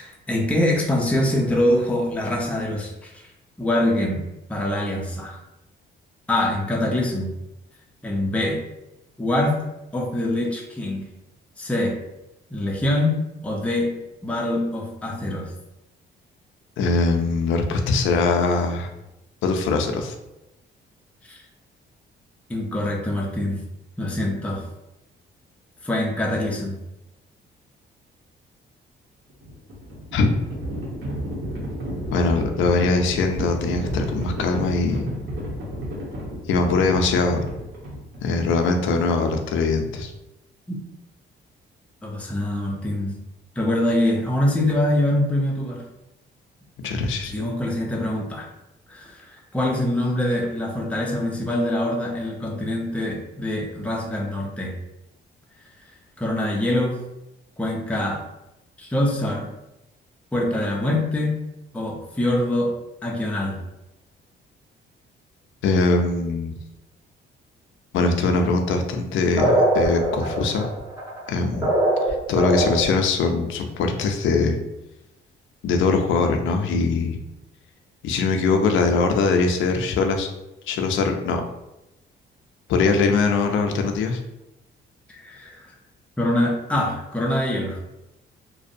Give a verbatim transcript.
¿En qué expansión se introdujo la raza de los Worgen para la Alianza? A. En Cataclysm. En B. Wrath of the Lich King. C. Legión. O D. Battle of Azeroth. Em, la respuesta será Battle for Azeroth. Incorrecto, Martín. Lo siento. Fue en Cataclysm. Bueno, lo venía diciendo, tenía que estar con más calma y, y me apuré demasiado. Eh, lo lamento de nuevo a los televidentes. No pasa nada, Martín. Recuerda que aún así te vas a llevar un premio a tu hogar. Muchas gracias. Seguimos con la siguiente pregunta. ¿Cuál es el nombre de la fortaleza principal de la Horda en el continente de Rasgar Norte? Corona de Hielo, Cuenca Sholzar, Puerta de la Muerte o Fiordo Aquional. Eh, bueno, esto es una pregunta bastante eh, confusa. Eh, todo lo que se menciona son, son puertes de, de todos los jugadores, ¿no? Y, y si no me equivoco, la de la Horda debería ser Sholzar. No. ¿Podrías leerme de nuevo las alternativas? Corona A. Corona de Hielo.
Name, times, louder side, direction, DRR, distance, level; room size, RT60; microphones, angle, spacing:
voice 1, 0.0-3.1 3.6-4.2 4.5-5.4 6.3-7.3 8.0-8.6 9.2-9.6 9.9-11.1 11.6-12.0 12.5-13.9 14.2-15.5 21.3-21.4 22.5-23.6 24.0-24.6 25.8-26.8 40.7-40.8 42.0-43.2 43.6-45.8 47.3-48.5 48.9-54.8 56.2-57.0 57.6-58.2 58.8-59.5 60.3-61.4 61.7-63.6 85.1-85.7 86.2-87.8, left 1 dB, 5° left, -1 dB, 0.5 m, -24 dB
voice 2, 16.8-18.9 19.4-20.2 30.1-30.3 32.1-35.1 36.5-37.4 38.2-40.1 46.8-47.3 65.6-66.5 67.9-70.6 71.3-71.7 72.3-74.6 75.6-77.2 78.0-80.3 80.7-81.4 82.7-84.2, left 4 dB, 80° left, 4 dB, 0.4 m, -21 dB
Livestock farm animals working animals, 29.3-38.4, equal, 70° right, 0.8 m, -31 dB
sound 1, 69.4-73.1, right 1 dB, 15° right, 0.9 m, -21 dB
2.5 x 2.0 x 2.5 m, 0.91 s
cardioid pair, 90°, 20 cm